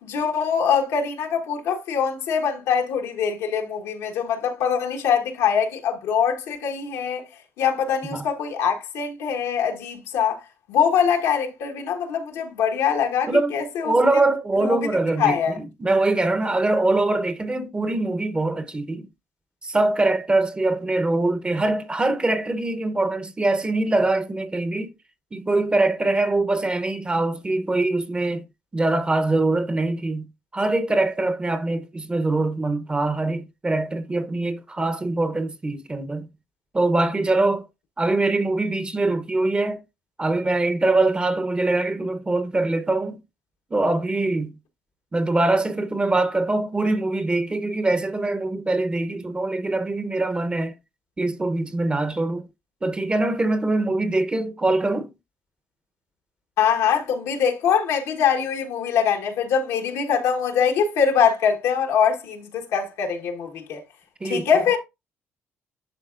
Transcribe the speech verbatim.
जो अ, करीना कपूर का फियोंसे बनता है थोड़ी देर के लिए मूवी में, जो मतलब पता नहीं शायद दिखाया है कि अब्रॉड से कहीं है, या पता नहीं हाँ, उसका कोई एक्सेंट है अजीब सा। वो वाला कैरेक्टर भी ना मतलब मुझे बढ़िया लगा कि मतलब कैसे ऑल उसने ओवर ऑल मूवी ओवर में अगर दिखाया देखें, है। मैं वही कह रहा हूँ ना, अगर ऑल ओवर देखें तो ये पूरी मूवी बहुत अच्छी थी। सब कैरेक्टर्स के अपने रोल थे, हर हर कैरेक्टर की एक इम्पोर्टेंस थी। ऐसे नहीं लगा इसमें कहीं भी कि कोई कैरेक्टर है वो बस एਵੇਂ ही था, उसकी कोई उसमें ज्यादा खास जरूरत नहीं थी। हर एक कैरेक्टर अपने आप में इसमें जरूरतमंद था, हर एक कैरेक्टर की अपनी एक खास इम्पोर्टेंस थी इसके अंदर। तो बाकी चलो, अभी मेरी मूवी बीच में रुकी हुई है। अभी मैं इंटरवल था तो मुझे लगा कि तुम्हें फोन कर लेता हूँ। तो अभी मैं दोबारा से फिर तुम्हें बात करता हूँ पूरी मूवी देख के, क्योंकि वैसे तो मैं मूवी पहले देख ही चुका हूँ, लेकिन अभी भी मेरा मन है कि इसको बीच में ना छोड़ूं। तो ठीक है ना, फिर मैं तुम्हें मूवी देख के कॉल करूँ। हाँ हाँ, तुम भी देखो और मैं भी जा रही हूँ ये मूवी लगाने, फिर जब मेरी भी खत्म हो जाएगी फिर बात करते हैं और और सीन्स डिस्कस करेंगे मूवी के। ठीक ठीक है है। फिर।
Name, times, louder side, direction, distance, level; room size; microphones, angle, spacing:
voice 1, 0.0-7.2 7.6-10.4 10.7-14.0 14.6-14.9 15.2-15.6 56.6-63.8 64.2-64.8, left 7 dB, 85° left, 1.5 m, -23 dB
voice 2, 13.3-13.6 13.8-19.1 19.6-24.9 25.3-28.4 28.7-30.2 30.5-36.3 36.7-37.7 38.0-39.8 40.2-43.2 43.7-44.5 45.1-50.7 51.2-52.5 52.8-55.1 64.2-64.6, right 2 dB, 20° right, 0.9 m, -23 dB
10.5 x 3.6 x 2.6 m
supercardioid pair, 80°, 5 cm